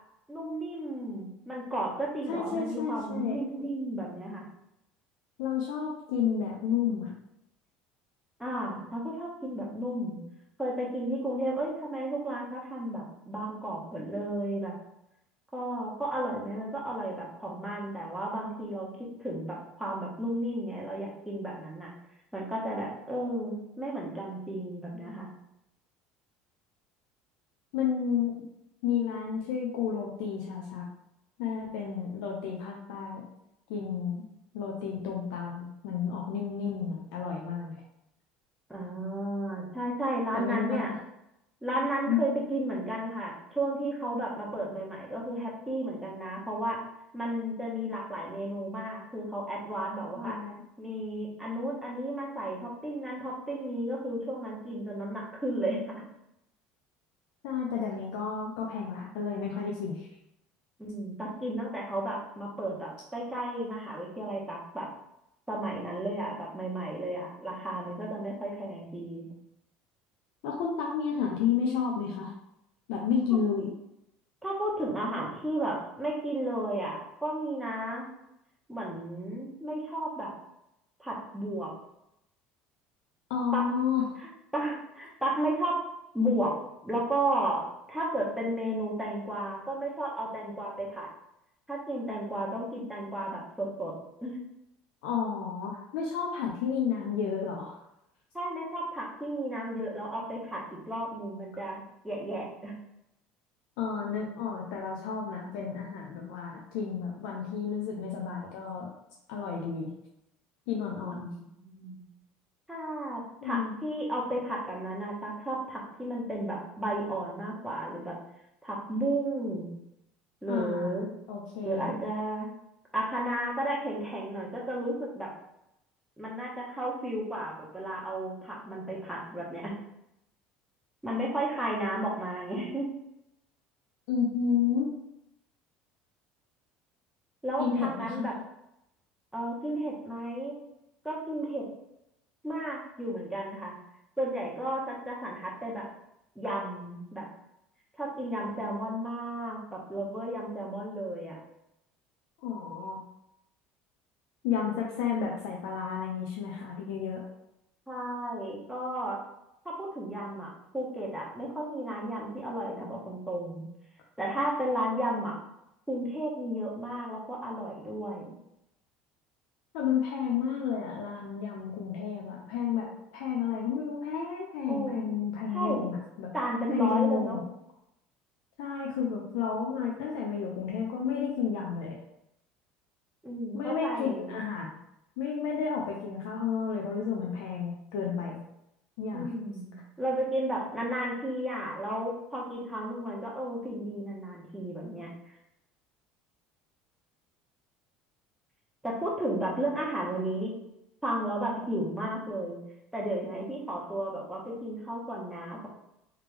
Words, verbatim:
นุ่มนิ่มมันกรอบก็จริงใช่แต่ว่าใช่มันมีใช่ความใช่นิ่มๆแบบเนี้ยค่ะเราชอบกินแบบนุ่มอ่ะอ่าเราก็ชอบกินแบบนุ่มเคยไปกินที่กรุงเทพเอ้ยทำไมทุกร้านเขาทำแบบบางกรอบหมดเลยแบบก็ก็อร่อยไหมมันก็อร่อยแบบของมันแต่ว่าบางทีเราคิดถึงแบบความแบบนุ่มนิ่มไงเราอยากกินแบบนั้นน่ะมันก็จะแบบเออไม่เหมือนกันจริงแบบเนี้ยค่ะมันมีร้านชื่อกูโรตีชาชักน่าจะเป็นโรตีภาคใต้กินโรตีตูมตามมันออกนิ่มๆอะอร่อยมากเลยอ่าใช่ใช่ร้าแต่มันมันนนั้นเนี่ยร้านนั้นอืมเคยไปกินเหมือนกันค่ะช่วงที่เขาแบบมาเปิดใหม่ๆก็คือแฮปปี้เหมือนกันนะเพราะว่ามันจะมีหลากหลายเมนูมากคือเขาแอดวานซ์แบบใช่ว่ามีอันนู้นอันนี้มาใส่ท็อปปิ้งนั้นท็อปปิ้งนี้ก็คือช่วงนั้นกินจนน้ำหนักขึ้นเลยค่ะใช่แต่เดี๋ยวนี้ก็ก็แพงละก็เลยไม่ค่อยได้กินอืมตักกินตั้งแต่เขาแบบมาเปิดแบบใกล้ๆมหาวิทยาลัยตักแบบสมัยนั้นเลยอะแบบใหม่ๆเลยอะราคามันก็จะไม่ค่อยแพงดี แล้วคุณตั๊กมีอาหารที่ไม่ชอบไหมคะแบบไม่กินเลยถ้าพูดถึงอาหารที่แบบไม่กินเลยอ่ะก็มีนะเหมือนไม่ชอบแบบผัดบวบอ๋ตักอตักตักไม่ชอบบวบแล้วก็ถ้าเกิดเป็นเมนูแตงกวาก็ไม่ชอบเอาแตงกวาไปผัดถ้ากินแตงกวาต้องกินแตงกวาแบบสดอ๋อไม่ชอบผักที่มีน้ำเยอะเหรอๆใช่ไม่ชอบผักที่มีน้ำเยอะแล้วเอาไปผัดอีกรอบนึงมันจะแยะเออนึกออกแต่เราชอบนะเป็นอาหารแบบว่ากินแบบวันที่รู้สึกไม่สบายก็อร่อยดีกินอ่อนๆถ้าๆอืผักที่มเอาไปผัดแบบนั้นนะตักชอบผักที่มันเป็นแบบใบอ่อนมากกว่าหรือแบบผักบุ้ง หรืออ่าโอเคหรืออาจจะอาคานาก็ได้แข็งๆหน่อยก็จะรู้สึกแบบมันน่าจะเข้าฟิลกว่าแบบเวลาเอาผักมันไปผัดแบบเนี้ยมันไม่ค่อยคายน้ำออกมาไง อือหือ แล้วกินเผ็ทางดไหมคะนั้นแบบเออกินเผ็ดไหมก็กินเผ็ดมากอยู่เหมือนกันค่ะส่วนใหญ่ก็จะจะสันทัดไปแบบยำแบบชอบกินยำแซลมอนมากแบบเลเวอร์ยำแซลมอนเลยอ่ะ อ๋อยำแซ่บๆแบบใส่ปลาร้าอะไรอย่างงี้ใช่ไหมคะพริกเยอะใช่ก็ถ้าพูดถึงยำอ่ะภูเก็ตอ่ะไม่ค่อยมีร้านยำที่อร่อยนะบอกตรงๆแต่ถ้าเป็นร้านยำอ่ะกรุงเทพมีเยอะมากแล้วก็อร่อยด้วยๆแต่มันแพงมากเลยอะร้านยำกรุงเทพอะแพงแบบแพงอะไรก็ไม่รู้แพงแพโอ้งแพงแพงใช่งงอะแบบจานเป็นร้อแพงจนงงยเลยเนาะใช่คือแบบเรามาตั้งแต่มาอยู่กรุงเทพก็ไม่ได้กินยำเลยอืมไม่เข้าใจ ไม่กินอาหารไม่ไม่ได้ออกไปกินข้าวข้างนอกเลยเพราะรู้สึกมันแพงเกินไปทุกอย่างอืมเราจะกินแบบนานๆทีอ่ะแล้วพอกินครั้งหนึ่งมันก็เออฟินดีนานๆทีแบบเนี้ยแต่พูดถึงแบบเรื่องอาหารวันนี้นี่ฟังแล้วแบบหิวมากเลยแต่เดี๋ยวยังไงพี่ขอตัวแบบว่าไปกินข้าวก่อนนะ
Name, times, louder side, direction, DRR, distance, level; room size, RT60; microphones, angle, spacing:
voice 1, 0.3-4.5 8.4-10.2 10.6-14.7 15.5-21.9 22.3-25.3 38.7-41.0 41.6-46.8 47.1-50.4 50.8-56.0 60.8-64.9 65.5-69.3 74.4-78.1 78.7-80.3 81.0-81.7 83.5-83.7 84.5-85.8 86.1-91.1 91.7-93.9 94.2-94.4 98.3-102.7 110.9-112.0 112.7-118.2 118.6-119.7 120.4-121.1 121.6-122.5 122.9-125.3 126.2-129.7 131.0-132.9 137.4-138.4 139.3-140.6 141.0-141.7 142.4-143.7 144.2-145.9 146.3-147.3 148.0-151.4 157.9-159.2 159.6-163.6 164.2-165.4 165.9-168.4 174.7-175.1 175.5-175.9 176.3-177.4 183.2-184.3 189.1-195.1 198.8-200.5 201.0-202.6 202.9-205.7, right 1 dB, 5° right, -4 dB, 1.2 m, -33 dB
voice 2, 2.3-3.4 5.4-7.1 27.7-28.4 28.8-30.9 31.4-33.2 33.7-34.2 34.5-37.8 40.3-41.0 42.1-42.2 50.2-50.5 57.4-60.1 70.4-72.3 72.9-73.7 83.3-84.0 95.0-97.8 103.8-108.9 109.3-109.9 110.7-111.3 113.4-113.8 120.5-122.0 134.1-134.9 137.6-138.3 152.4-153.0 154.4-157.3 169.7-176.3 176.7-177.4 178.6-182.0 183.5-184.7 185.2-188.4 189.0-189.3, left 7 dB, 80° left, 0 dB, 0.6 m, -31 dB
3.3 x 3.2 x 3.3 m, 0.83 s
cardioid pair, 125°, 3 cm